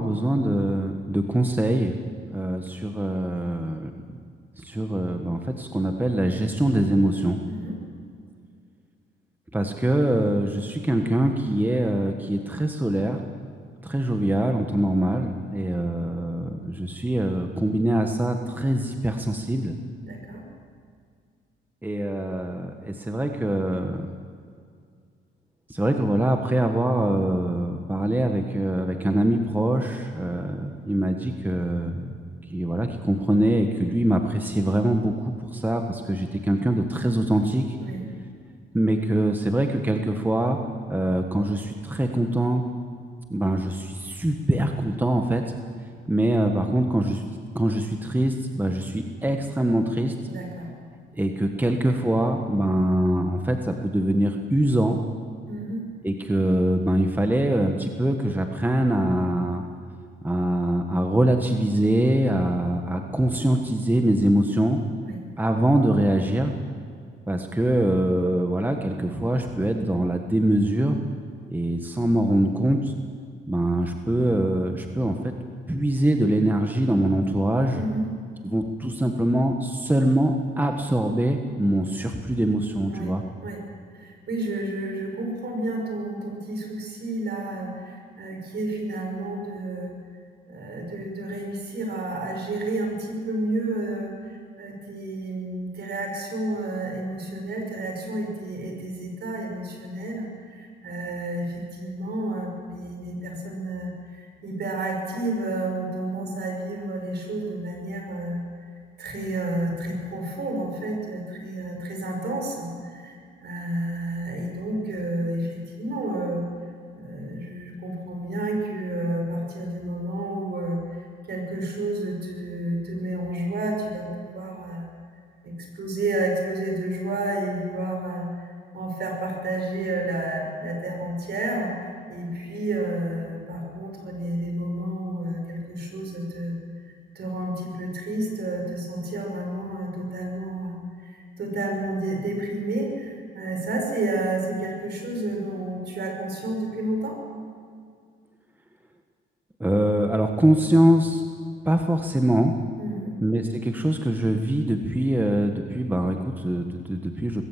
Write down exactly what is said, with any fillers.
Besoin de, de conseils euh, sur, euh, sur euh, ben en fait, ce qu'on appelle la gestion des émotions. Parce que euh, je suis quelqu'un qui est, euh, qui est très solaire, très jovial en temps normal, et euh, je suis euh, combiné à ça très hypersensible. Et, euh, et c'est vrai que c'est vrai que voilà, après avoir euh, parlé avec, euh, avec un ami proche, euh, il m'a dit que qu'il voilà, qu'il comprenait et que lui m'appréciait vraiment beaucoup pour ça, parce que j'étais quelqu'un de très authentique, mais que c'est vrai que quelquefois, euh, quand je suis très content, ben je suis super content en fait, mais euh, par contre quand je, quand je suis triste, ben, je suis extrêmement triste, et que quelquefois, ben, en fait, ça peut devenir usant, et que ben, il fallait un petit peu que j'apprenne à, à, à relativiser, à, à conscientiser mes émotions avant de réagir, parce que euh, voilà, quelquefois je peux être dans la démesure et sans m'en rendre compte, ben, je peux, euh, je peux en fait puiser de l'énergie dans mon entourage qui vont tout simplement seulement absorber mon surplus d'émotions, tu vois. Oui, oui, je, je, je comprends bien ton, ton petit souci là, euh, qui est finalement de, euh, de, de réussir à, à gérer un petit peu mieux euh, tes, tes réactions euh, émotionnelles, tes réactions et tes, et tes états émotionnels. Euh, effectivement, euh, les, les personnes euh, hyperactives euh, ont tendance à vivre les choses de manière euh, très, euh, très profonde, en fait, très, euh, très intense. Euh, et donc, euh, effectivement, euh, euh, je, je comprends bien qu'à partir du moment où euh, quelque chose te, te met en joie, tu vas pouvoir euh, exploser, exploser de joie et vouloir euh, en faire partager euh, la, la terre entière. Et puis, euh, par contre, les, les moments où euh, quelque chose te, te rend un petit peu triste, te sentir vraiment euh, totalement, totalement dé- déprimé. Euh, ça, c'est euh, c'est quelque chose dont tu as conscience depuis longtemps? Euh, alors conscience, pas forcément, Mhm. mais c'est quelque chose que je vis depuis, euh, depuis, ben, écoute, euh, de- de- depuis je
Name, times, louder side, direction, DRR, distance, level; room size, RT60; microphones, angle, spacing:
voice 1, 0.0-1.9 2.3-4.2 4.6-7.4 9.5-13.2 13.8-19.7 21.8-24.1 25.7-32.1 32.5-37.6 38.7-40.6 40.9-42.6 43.3-45.4 46.1-47.2 47.5-50.1 51.2-55.0 56.0-59.6 60.2-64.8 65.4-66.5 67.3-71.0 71.5-72.9 73.5-75.3 75.7-77.8 78.4-83.2 149.6-151.2 151.6-152.5 153.2-157.4, right 1 dB, 10° right, 4 dB, 1.5 m, -23 dB
voice 2, 20.0-20.4 37.8-38.1 50.2-50.7 55.5-55.9 65.0-65.2 77.7-78.1 82.9-83.1 83.4-83.6 83.9-89.9 90.5-108.4 109.0-113.2 113.4-116.4 116.9-124.9 125.4-136.6 137.1-140.8 141.0-147.2 152.8-153.1, right 1 dB, 55° right, 2 dB, 6.2 m, -30 dB
20.5 x 17.0 x 7.6 m, 2.2 s
cardioid pair, 90°, 20 cm